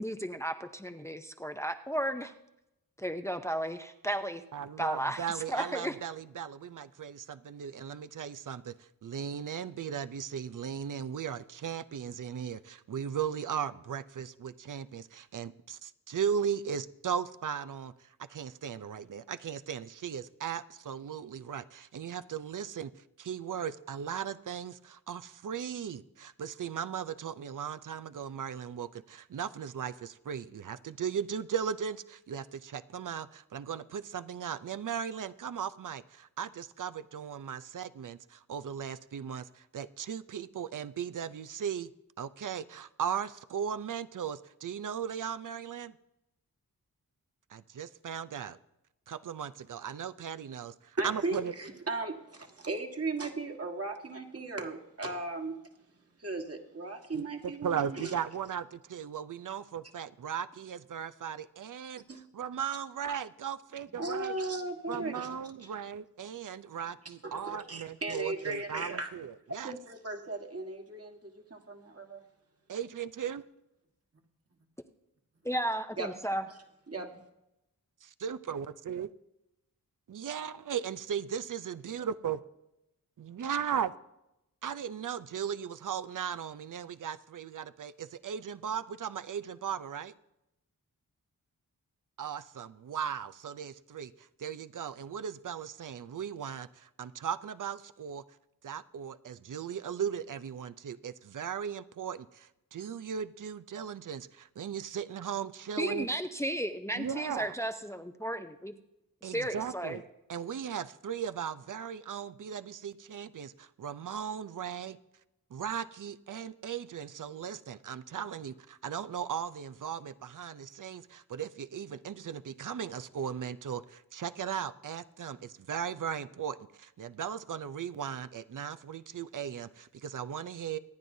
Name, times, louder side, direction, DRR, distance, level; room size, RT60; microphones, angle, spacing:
voice 1, 0.0-2.3 3.0-4.4 4.8-5.9 75.4-76.4 105.8-108.8 109.3-110.0, right 1 dB, 10° left, 7 dB, 0.6 m, -34 dB
voice 2, 4.5-22.9 23.2-41.9 42.2-45.9 47.5-48.6 49.1-51.5 57.1-64.3 64.9-69.7 72.7-73.4 78.0-79.1 80.1-82.4 83.2-83.9 84.6-90.1 92.2-98.2 98.6-106.1 107.0-107.5 109.2-110.0 110.3-115.0 115.5-130.8, right 8 dB, 60° right, 13 dB, 0.5 m, -37 dB
voice 3, 51.0-55.5 56.2-58.1 62.1-62.2 63.9-65.3 67.2-69.1 69.6-72.2 76.0-76.1 76.9-77.1, right 2 dB, 40° right, 3 dB, 1.6 m, -36 dB
25.0 x 9.3 x 2.7 m, 0.89 s
wide cardioid pair, 75°, 36 cm